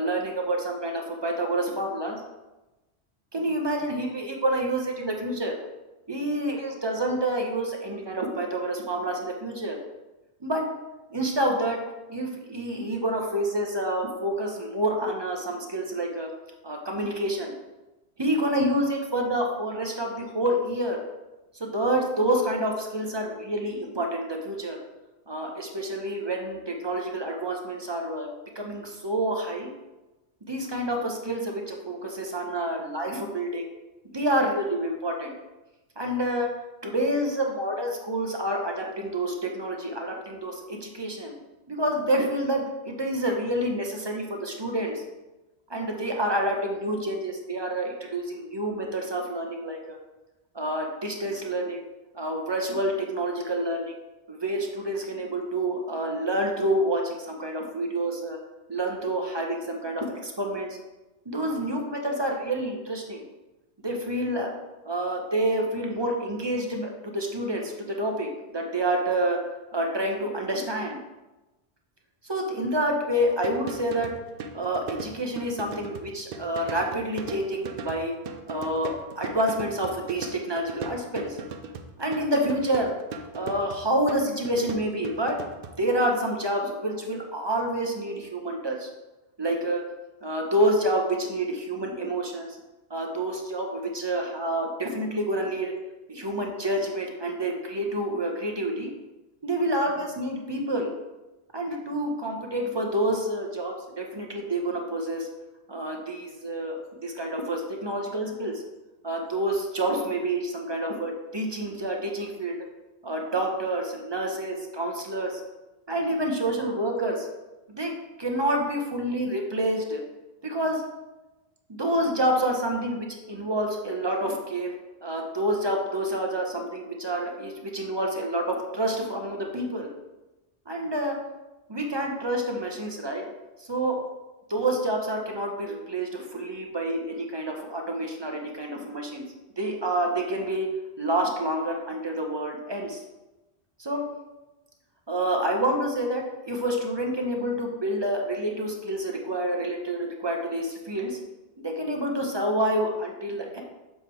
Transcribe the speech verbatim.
learning about some kind of Pythagoras formulas. Can you imagine he he gonna use it in the future? He, he doesn't uh, use any kind of Pythagoras formulas in the future. But instead of that, if he, he gonna faces uh, focus more on uh, some skills like uh, uh, communication, he gonna use it for the whole rest of the whole year. So that those kind of skills are really important in the future, uh, especially when technological advancements are uh, becoming so high. These kind of uh, skills which focuses on uh, life building, they are really important. And uh, today's uh, modern schools are adapting those technology, adapting those education, because they feel that it is uh, really necessary for the students, and they are adapting new changes. They are uh, introducing new methods of learning like uh, uh, distance learning, uh, virtual technological learning, where students can able to uh, learn through watching some kind of videos, uh, learn through having some kind of experiments. Those new methods are really interesting. They feel uh, uh, they feel more engaged to the students, to the topic that they are uh, uh, trying to understand. So in that way, I would say that uh, education is something which uh, rapidly changing by uh, advancements of these technological aspects. And in the future, uh, how the situation may be, but there are some jobs which will always need human touch, like uh, uh, those jobs which need human emotions, uh, those jobs which uh, uh, definitely gonna need human judgment and their creative uh, creativity. They will always need people. And to compete for those uh, jobs, definitely they're gonna possess uh, these uh, this kind of uh, technological skills. Uh, those jobs may be some kind of a teaching uh, teaching field, uh, doctors, nurses, counselors, and even social workers. They cannot be fully replaced because those jobs are something which involves a lot of care. Uh, those jobs, those jobs are something which are which involves a lot of trust among the people, and uh, we can't trust the machines, right? So those jobs are cannot be replaced fully by any kind of automation or any kind of machines. They are they can be last longer until the world ends. So uh, I want to say that if a student can able to build uh, relative skills required related required to these fields, they can able to survive until the end.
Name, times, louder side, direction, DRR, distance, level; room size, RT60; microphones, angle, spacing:
voice 1, 0.0-2.2 3.3-5.6 6.1-9.8 10.4-10.7 11.1-11.8 12.1-16.3 16.6-17.5 18.2-21.0 21.6-24.8 25.3-28.3 28.5-29.7 30.5-33.6 34.1-35.3 36.0-36.5 36.8-41.4 41.7-45.0 45.7-50.0 50.5-51.8 52.1-53.9 54.3-58.4 58.7-60.8 61.3-63.2 63.8-64.5 64.8-69.4 69.7-71.0 72.2-74.1 74.5-78.1 78.5-81.4 82.0-82.9 83.3-85.4 85.8-88.9 89.4-89.8 90.2-92.5 92.9-95.7 96.1-98.9 99.4-100.9 101.5-105.3 105.7-108.6 109.0-112.6 113.0-115.4 115.9-117.3 117.7-117.9 118.2-120.0 120.4-120.8 121.7-124.7 125.0-129.9 130.7-131.2 131.7-133.2 133.6-134.0 134.5-139.2 139.6-140.7 141.0-143.0 143.8-144.0 145.1-151.2 151.6-153.6, right 1 dB, 30° right, 2 dB, 0.7 m, -28 dB
sound 1, 73.2-85.9, right 4 dB, 60° right, 0.7 m, -39 dB
7.3 x 3.2 x 4.4 m, 1.1 s
omnidirectional pair, 1.1 m